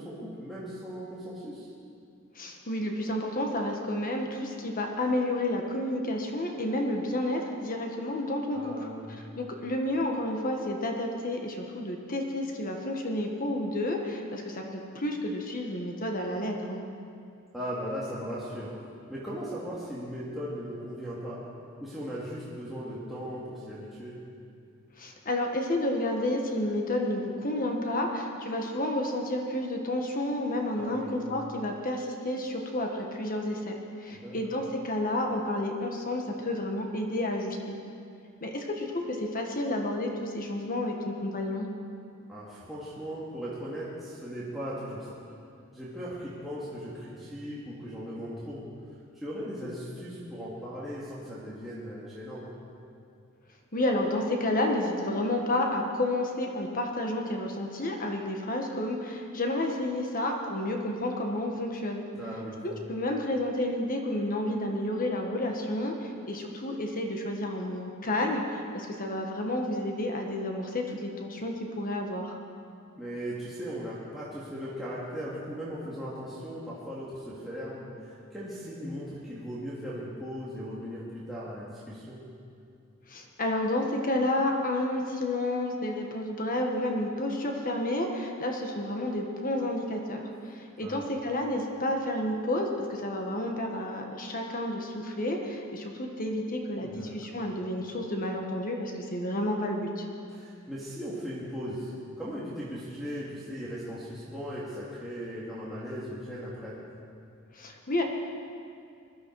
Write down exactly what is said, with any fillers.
son couple, même sans consensus? Oui, le plus important, ça reste quand même tout ce qui va améliorer la communication et même le bien-être directement dans ton couple. Donc le mieux, encore une fois, c'est d'adapter et surtout de tester ce qui va fonctionner pour vous deux, parce que ça compte plus que de suivre une méthode à la lettre, hein. Ah bah là, ça me rassure. Mais comment savoir si une méthode ne nous convient pas? Ou si on a juste besoin de temps pour s'y habituer? Alors, essaye de regarder si une méthode ne vous convient pas. Tu vas souvent ressentir plus de tension ou même un Ah oui, inconfort qui va persister, surtout après plusieurs essais. Et dans d'accord. ces cas-là, en parler ensemble, ça peut vraiment aider à ajuster. Mais est-ce que tu trouves que c'est facile d'aborder tous ces changements avec ton compagnon? Ah franchement, pour être honnête, ce n'est pas toujours simple. J'ai peur qu'il pense que je critique ou que j'en demande trop. Tu aurais des astuces pour en parler sans que ça devienne euh, gênant? Oui, alors dans ces cas-là, n'hésite vraiment pas à commencer en partageant tes ressentis avec des phrases comme «J'aimerais essayer ça pour mieux comprendre comment on fonctionne». Ah oui, Sinon, tu peux même présenter l'idée comme une envie d'améliorer la relation et surtout essaye de choisir un moment calme parce que ça va vraiment vous aider à désamorcer toutes les tensions qu'il pourrait avoir. mais tu sais, on n'a pas tous le même caractère, du coup, même en faisant attention, parfois l'autre se ferme. Quel signe montre qu'il vaut mieux faire une pause et revenir plus tard à la discussion? Alors dans ces cas-là, un silence, des réponses brèves ou même une posture fermée, là ce sont vraiment des bons indicateurs. Et dans ces Ah, cas-là, n'hésite pas à faire une pause parce que ça va vraiment permettre à chacun de souffler et surtout d'éviter que la discussion d'accord. elle devienne source de malentendus parce que c'est vraiment pas le but. Mais si on fait une pause, comment éviter que le sujet, tu sais, il reste en suspens et que ça crée comme un malaise ou une gêne après? Oui,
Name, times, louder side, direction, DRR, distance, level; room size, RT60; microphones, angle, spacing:
voice 1, 0.0-1.7 8.5-9.2 17.5-18.8 19.1-21.5 21.8-24.2 30.7-31.1 34.1-34.4 42.3-45.2 45.7-48.6 49.2-52.5 62.1-62.6 73.0-82.2 90.8-91.1 96.8-97.4 100.3-101.9 102.2-106.8, equal, ahead, -10 dB, 2.2 m, -38 dB
voice 2, 2.3-8.7 9.1-16.8 25.0-37.8 38.4-41.7 53.7-62.0 62.6-72.4 83.1-90.2 90.5-100.1 107.5-108.0, left 1 dB, 40° left, 2 dB, 1.4 m, -30 dB
21.0 x 13.0 x 4.7 m, 2.4 s
head